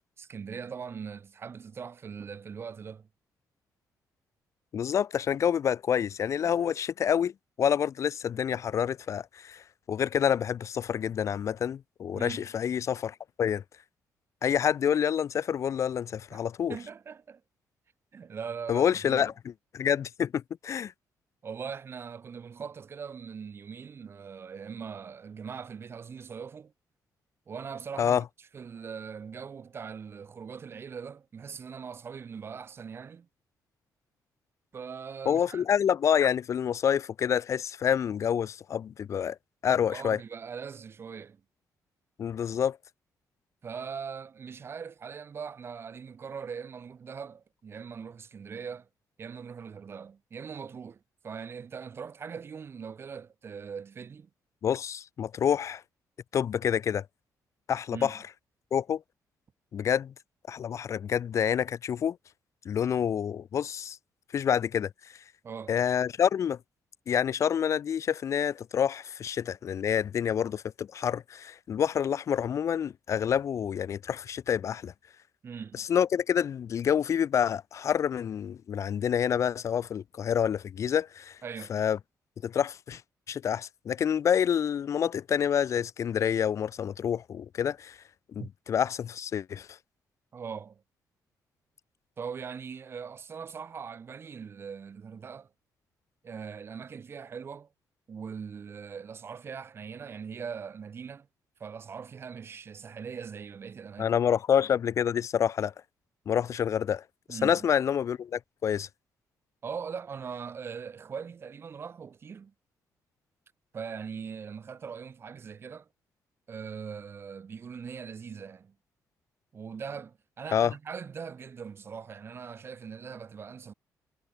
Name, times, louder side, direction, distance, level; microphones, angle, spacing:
voice 1, 0.2-3.1 12.1-12.5 16.3-16.4 16.7-17.4 18.1-19.3 21.4-26.7 27.5-28.2 28.5-33.3 34.7-35.6 39.9-41.4 43.6-48.9 49.2-54.3 57.9-58.1 65.4-65.8 75.4-75.8 81.4-81.8 88.4-88.5 90.3-90.8 92.2-95.5 96.2-97.7 98.1-101.3 101.6-104.2 107.3-107.6 109.6-112.5 113.7-115.9 116.5-118.7 119.5-123.7, right 6 dB, 35° right, 5.7 m, -41 dB
voice 2, 4.7-7.3 7.6-13.6 14.4-16.8 18.7-19.3 19.7-20.9 28.0-28.2 35.2-39.4 39.6-40.2 42.2-42.8 54.6-55.8 56.3-57.0 57.7-58.2 58.7-59.0 59.7-60.1 60.5-62.2 62.6-64.0 64.3-64.9 65.7-66.6 67.1-74.9 75.8-81.4 81.7-82.0 82.4-83.0 83.3-88.0 88.3-89.7 104.0-105.7 106.3-107.0 107.3-108.9 120.5-120.7, left 8 dB, 50° left, 1.3 m, -28 dB
cardioid pair, 150°, 7 cm